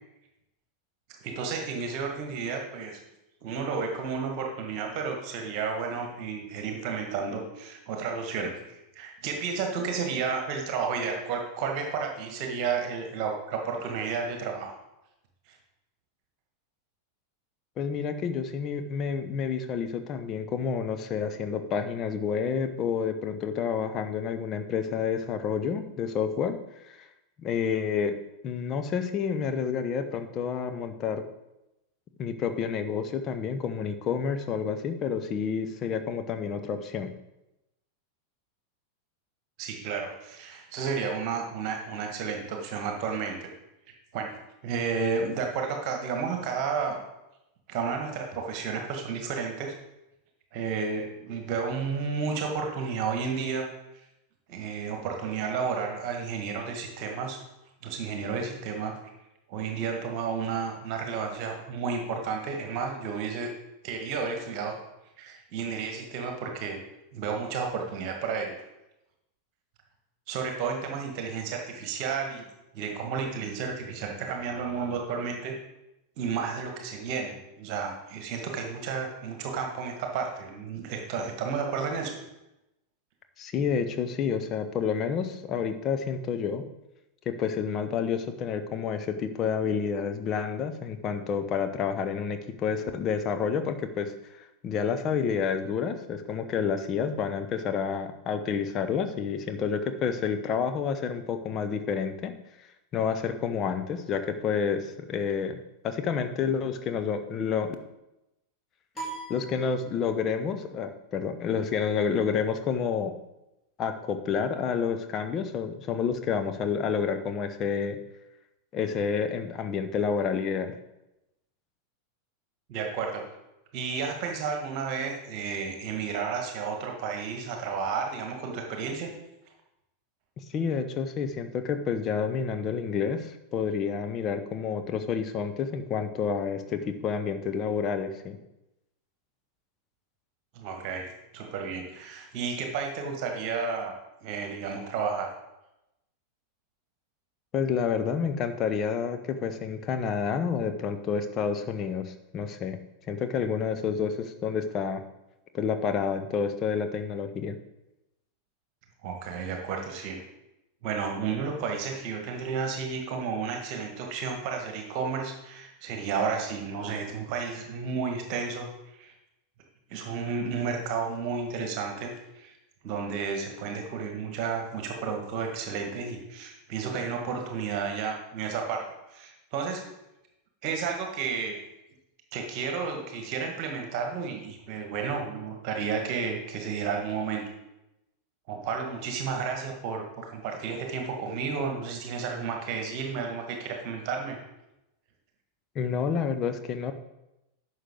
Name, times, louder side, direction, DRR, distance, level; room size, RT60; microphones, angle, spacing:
voice 1, 1.2-3.0 3.4-14.7 15.5-15.6 39.6-43.5 44.1-44.4 44.6-47.0 47.7-49.7 50.5-53.7 54.5-57.4 57.8-59.0 59.5-63.5 63.8-64.7 65.2-66.8 67.1-68.5 70.3-72.4 72.7-75.5 76.2-82.1 122.7-123.2 123.7-129.1 140.5-143.9 144.2-145.3 159.0-160.2 160.8-169.1 169.9-172.5 172.8-178.8 179.1-179.9 180.6-181.6 182.3-187.4 188.5-194.4, right 5 dB, 45° right, 3 dB, 1.7 m, -32 dB
voice 2, 17.8-26.6 26.8-27.1 27.4-28.2 28.4-31.2 32.2-37.1 83.4-86.6 87.2-94.1 94.4-102.3 102.9-107.7 109.3-113.1 113.8-118.0 118.7-120.7 130.5-138.4 147.5-152.8 153.1-155.0 155.5-157.6 195.7-196.9, left 6 dB, 30° left, 7 dB, 1.0 m, -29 dB
sound 1, 108.9-110.4, right 3 dB, 10° left, 3.7 m, -40 dB
11.5 x 6.6 x 3.9 m, 0.91 s
figure-of-eight pair, 90°, 0 cm